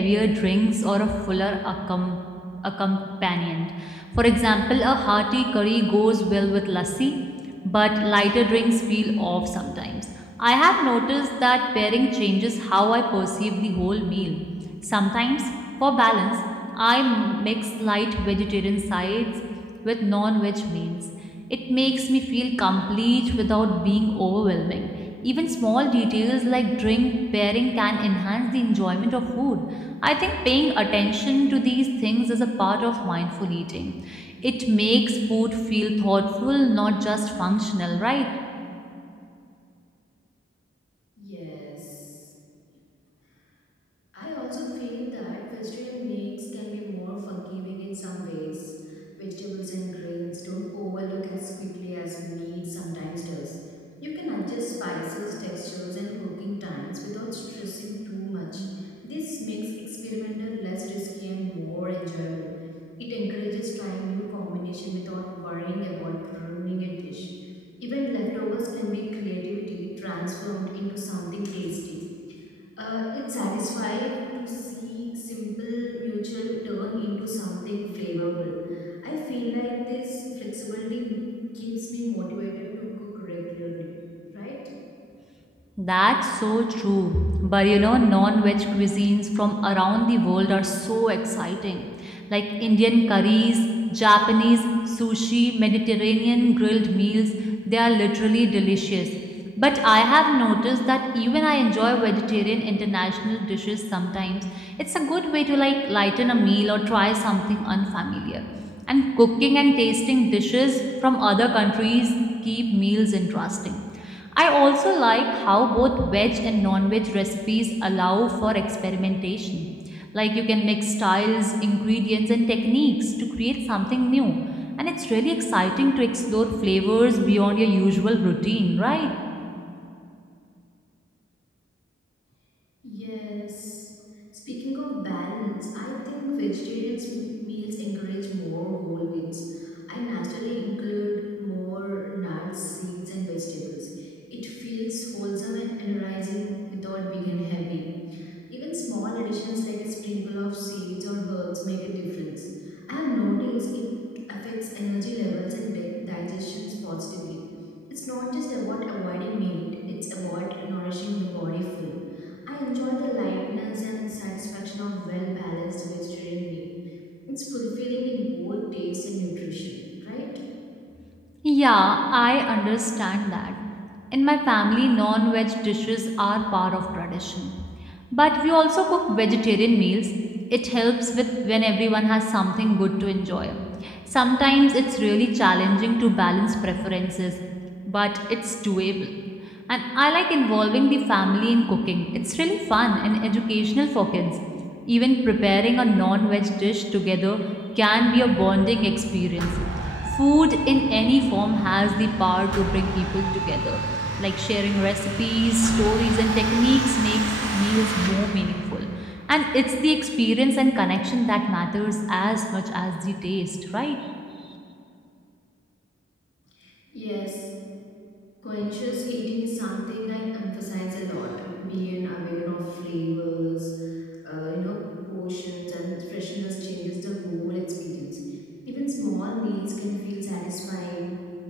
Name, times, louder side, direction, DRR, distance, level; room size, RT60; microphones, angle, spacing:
voice 1, 0.0-2.2 2.6-7.1 7.6-10.0 10.4-14.4 14.9-15.4 15.8-16.4 16.8-19.3 19.8-21.0 21.5-24.9 25.2-29.6 30.0-35.0 35.3-38.3 85.8-87.2 87.4-93.6 93.9-99.1 99.6-108.4 108.9-112.1 112.4-119.7 119.9-124.4 124.8-129.1 171.4-173.5 174.1-177.5 178.1-180.1 180.5-183.6 183.8-187.3 187.9-189.1 189.7-194.3 194.9-199.5 200.2-203.8 204.2-207.2 207.5-214.0, equal, ahead, 3 dB, 0.3 m, -21 dB
voice 2, 41.2-42.1 44.1-53.6 54.0-62.5 63.0-67.3 67.8-72.0 72.8-81.2 81.5-83.9 84.3-84.6 132.8-133.9 134.5-147.8 148.1-153.9 154.3-157.4 157.9-166.7 167.3-170.3 216.6-217.5 218.4-224.8 225.1-228.2 228.7-231.1, equal, 80° left, -3 dB, 1.8 m, -31 dB
sound 1, 198.0-209.5, right 2 dB, 75° right, 0.9 m, -29 dB
6.5 x 5.3 x 5.8 m, 2.5 s
head